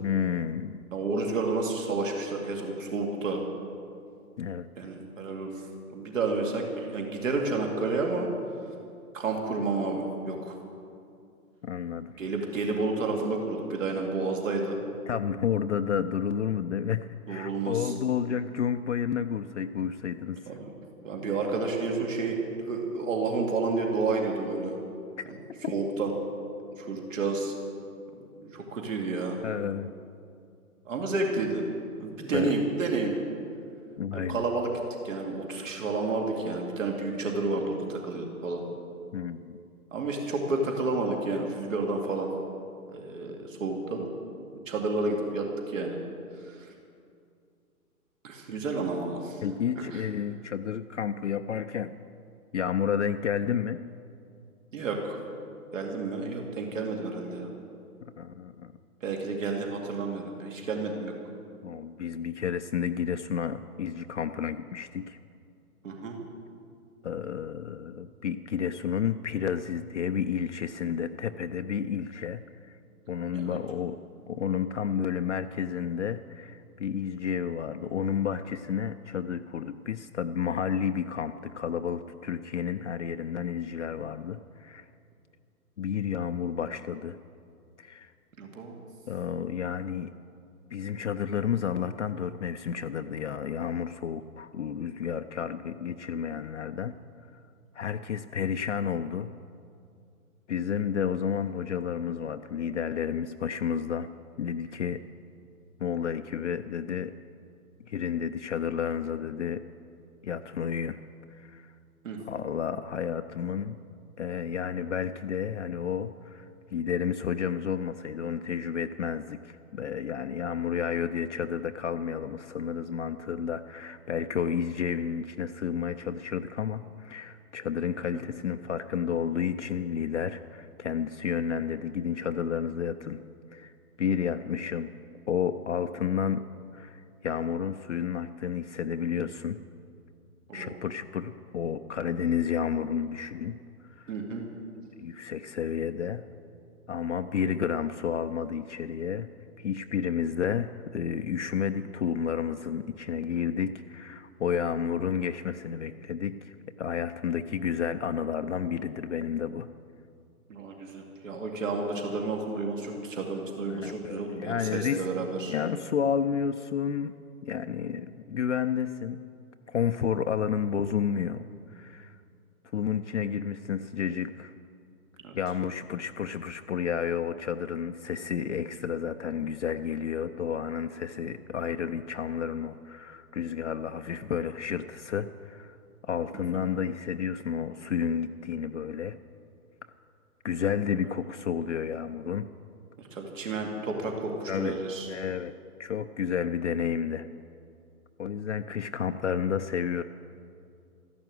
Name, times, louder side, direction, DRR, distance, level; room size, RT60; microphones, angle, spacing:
voice 1, 0.0-0.8 4.4-4.7 11.6-12.1 15.1-20.6 25.2-25.3 25.6-25.7 29.4-29.9 32.3-32.5 34.0-34.4 39.1-39.6 49.4-51.9 52.5-53.8 58.0-58.7 61.6-65.2 67.0-72.8 73.1-74.0 74.3-84.9 85.8-87.2 87.8-88.1 89.1-90.1 90.7-97.0 97.7-99.4 100.5-104.1 104.4-105.0 105.8-107.1 107.9-109.6 110.2-111.0 111.3-111.7 112.2-113.8 114.2-133.2 133.5-133.7 134.0-134.9 135.3-136.4 136.7-139.6 140.5-143.6 143.9-144.1 145.0-146.3 146.9-149.3 149.6-159.7 163.7-165.1 165.5-167.1 167.4-169.2 169.7-171.4 171.7-172.2 172.7-174.5 175.3-185.8 186.0-189.2 190.4-192.5 194.5-195.5 195.8-197.3 198.2-200.0, left 8 dB, 55° left, 8 dB, 0.5 m, -31 dB
voice 2, 0.9-3.4 4.8-5.5 5.9-8.3 9.1-10.6 12.2-14.8 17.3-17.9 20.5-20.7 21.0-24.8 25.3-25.4 25.7-26.1 26.8-27.5 28.4-29.4 30.8-31.6 32.0-33.1 34.1-34.7 35.0-38.6 39.9-42.3 42.9-44.1 44.7-46.0 46.4-46.7 48.2-49.4 49.8-50.0 54.7-55.2 55.7-57.5 59.0-61.1 65.8-66.2 73.3-73.6 88.4-88.8 112.0-112.2 128.1-128.2 140.5-140.8 144.1-144.4 160.5-165.5 175.2-175.3 193.1-195.1, right 3 dB, 60° right, 2 dB, 2.4 m, -30 dB
14.0 x 11.0 x 7.7 m, 2.4 s
figure-of-eight pair, 130°, 45 cm